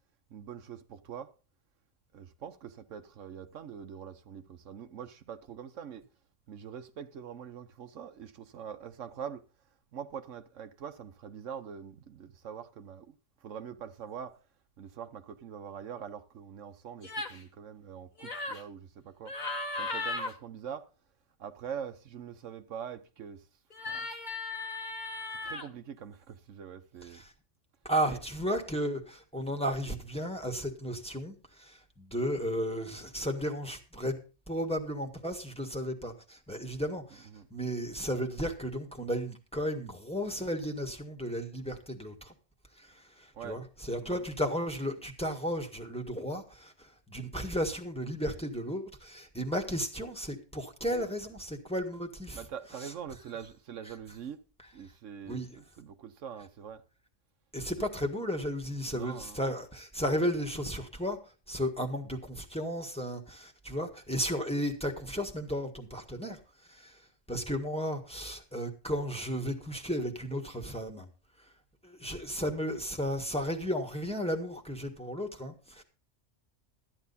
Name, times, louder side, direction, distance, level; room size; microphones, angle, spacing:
voice 1, 0.3-1.3 2.1-6.1 6.5-9.5 9.9-14.4 14.8-19.3 19.8-20.9 21.4-23.4 23.8-24.1 25.4-27.2 28.1-28.3 37.1-37.5 43.3-43.6 44.0-44.2 52.3-54.4 54.7-56.8 58.9-59.5, right 8 dB, 80° right, 1.2 m, -44 dB
sound 1, 17.0-17.4 18.2-18.6 19.3-20.3 23.7-25.7, left 3 dB, 40° left, 1.4 m, -36 dB
voice 2, 27.8-34.2 34.5-42.3 42.8-52.4 55.3-55.5 57.5-61.2 61.5-66.4 66.7-67.0 67.3-71.0 71.8-75.8, equal, 5° left, 1.6 m, -34 dB
13.0 x 10.0 x 4.1 m
omnidirectional pair, 1.3 m